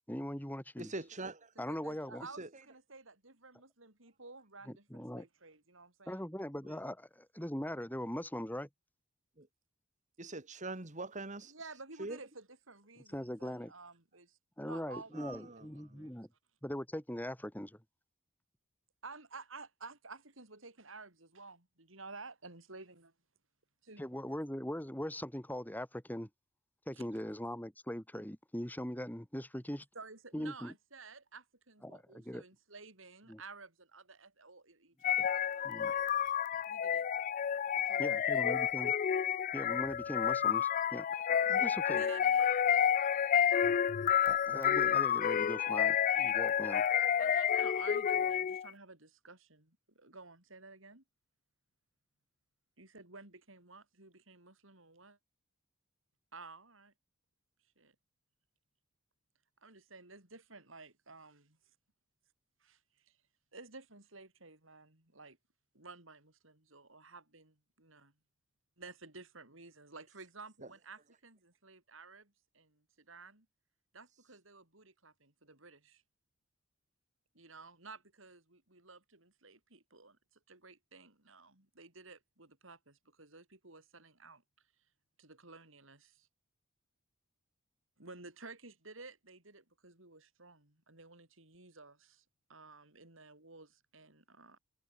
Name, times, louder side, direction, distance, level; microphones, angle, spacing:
voice 1, 0.1-0.9 1.6-2.2 4.7-5.2 6.1-8.7 13.1-13.7 14.6-16.3 16.6-17.8 24.0-26.3 26.9-29.8 30.3-30.7 31.8-32.4 33.3-33.4 35.6-35.9 38.0-38.9 39.5-41.1 41.5-42.0 44.3-46.8, equal, 10° left, 3.1 m, -40 dB
voice 2, 0.8-1.4 2.2-2.7 6.6-6.8 9.4-9.5 10.2-12.3 15.1-15.8 70.6-70.7, right 2 dB, 35° right, 2.4 m, -44 dB
voice 3, 1.6-6.2 11.5-16.1 19.0-23.1 23.8-24.1 26.9-27.0 29.9-36.0 36.7-37.1 37.8-38.4 42.0-42.6 47.2-51.0 52.8-55.2 56.3-56.9 57.8-57.9 59.6-61.6 62.6-63.2 63.5-65.4 65.7-68.1 68.8-73.5 73.9-76.0 77.3-84.4 85.2-86.3 88.0-92.2 92.5-94.6, right 3 dB, 70° right, 6.0 m, -53 dB
sound 1, 35.0-48.7, left 8 dB, 40° left, 0.3 m, -30 dB
head